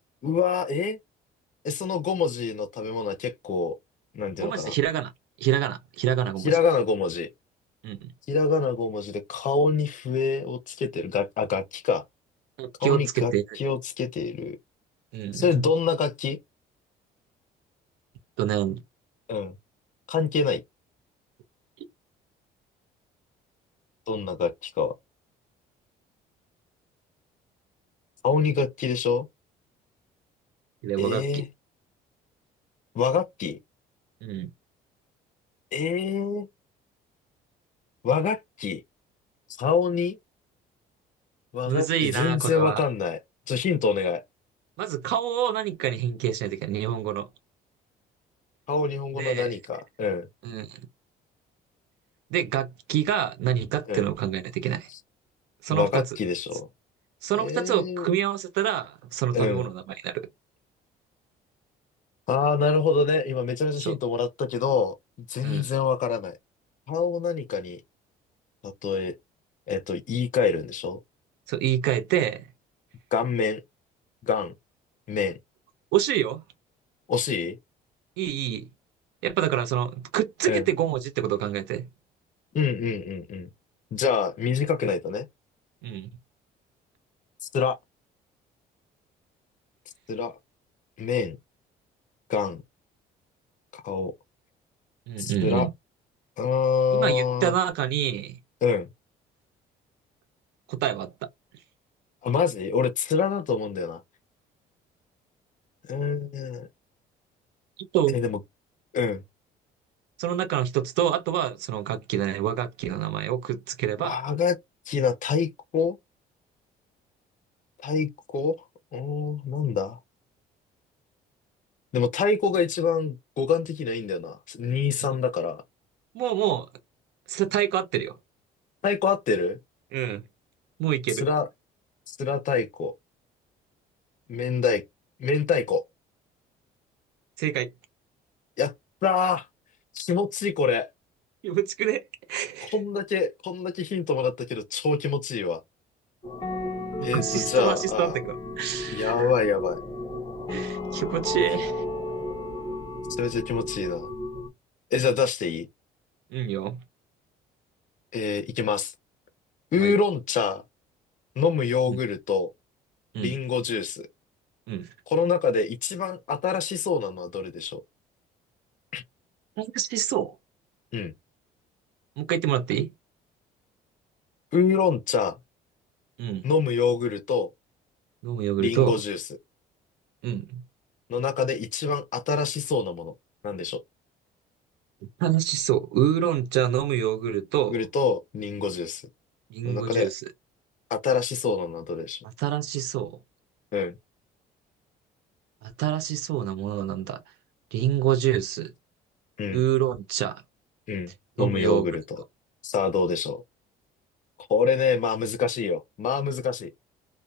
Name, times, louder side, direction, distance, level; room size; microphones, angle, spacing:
voice 1, 0.2-1.0 1.6-3.7 4.1-4.7 6.4-7.3 8.3-12.0 12.8-14.6 15.3-16.4 19.3-19.5 20.1-20.6 24.1-24.9 28.2-29.3 31.0-31.5 32.9-33.6 35.7-36.5 38.0-38.8 39.6-40.2 41.5-43.2 43.5-44.2 48.7-50.3 53.9-54.1 55.7-56.7 57.3-58.1 59.3-59.7 62.3-64.9 65.3-66.4 66.9-67.8 68.6-69.1 69.7-71.0 73.1-73.6 74.3-74.5 75.1-75.4 77.1-77.6 80.5-80.6 82.5-83.5 83.9-85.3 87.5-87.8 90.1-90.3 91.0-91.4 92.3-92.6 93.7-94.1 95.2-95.7 96.4-97.5 98.6-98.9 102.2-104.0 105.9-106.7 108.1-108.4 108.9-109.2 114.0-114.6 114.9-116.0 117.8-118.6 118.9-120.0 121.9-125.6 128.8-129.6 131.1-131.5 132.1-132.9 134.3-134.8 135.2-135.8 138.6-138.7 139.0-139.5 139.9-140.9 142.6-145.6 147.0-148.2 148.9-149.8 153.2-154.1 154.9-155.7 158.1-158.9 159.7-160.6 161.4-162.5 163.2-164.1 165.1-167.8 168.9-169.0 170.9-171.1 174.5-175.4 176.4-177.5 178.6-179.2 181.1-183.1 183.4-183.8 187.7-189.0 189.6-190.1 190.9-192.2 193.7-193.9 199.4-199.6 200.9-201.1 201.4-202.2 202.6-203.4 204.5-206.7, left 5 dB, 50° left, 0.6 m, -26 dB
voice 2, 4.4-5.1 5.4-6.5 7.8-8.1 12.6-13.6 15.1-15.7 18.4-18.8 30.8-31.4 34.2-34.5 41.7-42.8 44.8-47.3 49.2-49.5 50.4-50.8 52.3-54.9 55.6-56.0 57.2-60.3 63.8-64.0 65.4-65.7 71.5-72.4 75.9-76.4 78.2-78.7 79.2-81.9 85.8-86.1 95.1-95.7 96.9-98.4 100.7-101.1 107.9-108.2 110.2-114.2 125.0-125.1 126.1-126.7 127.3-128.1 129.9-130.2 130.8-131.2 137.4-137.7 141.4-142.0 142.3-142.7 147.0-149.3 150.5-151.8 156.3-156.8 159.8-159.9 161.9-162.0 163.1-163.4 164.7-164.9 169.6-170.3 172.2-172.9 176.2-176.5 178.2-179.0 180.2-180.6 185.2-187.8 189.5-190.2 192.4-193.2 195.6-197.2 197.7-198.7 199.5-200.4 201.4-201.9, right 11 dB, 85° right, 0.6 m, -26 dB
sound 1, 146.2-154.5, left 2 dB, 25° left, 1.1 m, -33 dB
2.7 x 2.1 x 2.3 m
cardioid pair, 110°, 17 cm